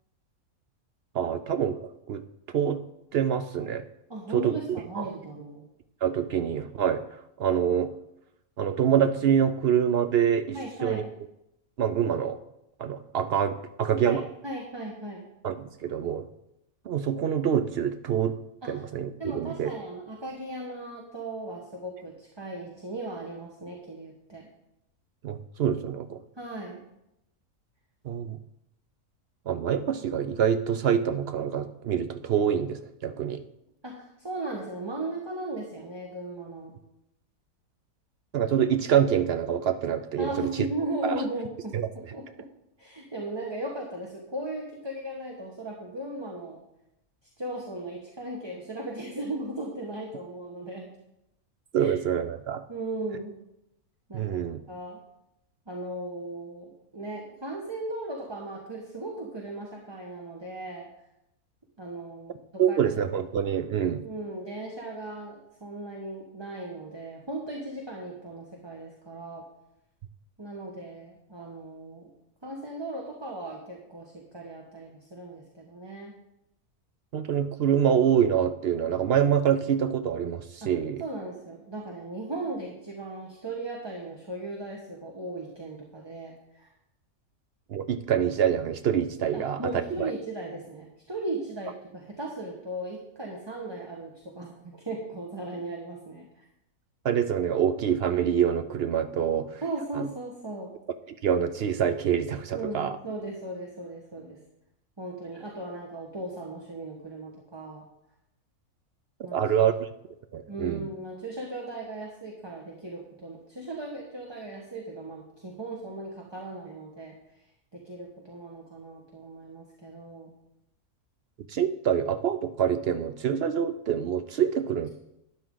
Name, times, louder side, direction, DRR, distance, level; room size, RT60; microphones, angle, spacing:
voice 1, 1.1-1.8 2.1-2.2 2.5-2.8 3.1-3.8 4.3-4.6 5.0-5.1 6.0-7.0 7.4-7.9 8.6-11.0 11.8-12.4 12.8-14.2 15.4-16.2 16.9-18.4 18.7-19.7 25.2-26.2 28.0-28.4 29.5-33.4 38.3-40.7 41.0-41.2 41.7-41.9 51.7-52.6 54.1-54.6 62.6-64.0 77.1-81.0 87.7-89.6 90.0-90.1 97.0-99.6 99.9-100.1 101.1-103.0 109.3-109.9 110.3-110.9 121.5-124.9, right 8 dB, 70° right, 11 dB, 0.5 m, -26 dB
voice 2, 4.1-5.6 10.5-11.1 14.0-15.3 18.6-18.8 19.2-24.5 26.4-26.8 33.8-36.7 40.2-42.2 42.8-46.6 47.4-50.9 51.7-51.9 52.7-53.4 54.1-54.4 54.7-55.0 55.7-60.9 61.8-62.8 64.0-69.5 70.4-72.1 72.4-76.1 80.6-80.7 81.0-86.7 89.3-96.4 99.6-100.7 102.5-104.4 105.0-107.8 109.2-109.4 110.5-117.4 117.7-120.3, right 2 dB, 20° right, -1 dB, 1.2 m, -37 dB
12.5 x 9.4 x 3.9 m, 0.84 s
omnidirectional pair, 1.5 m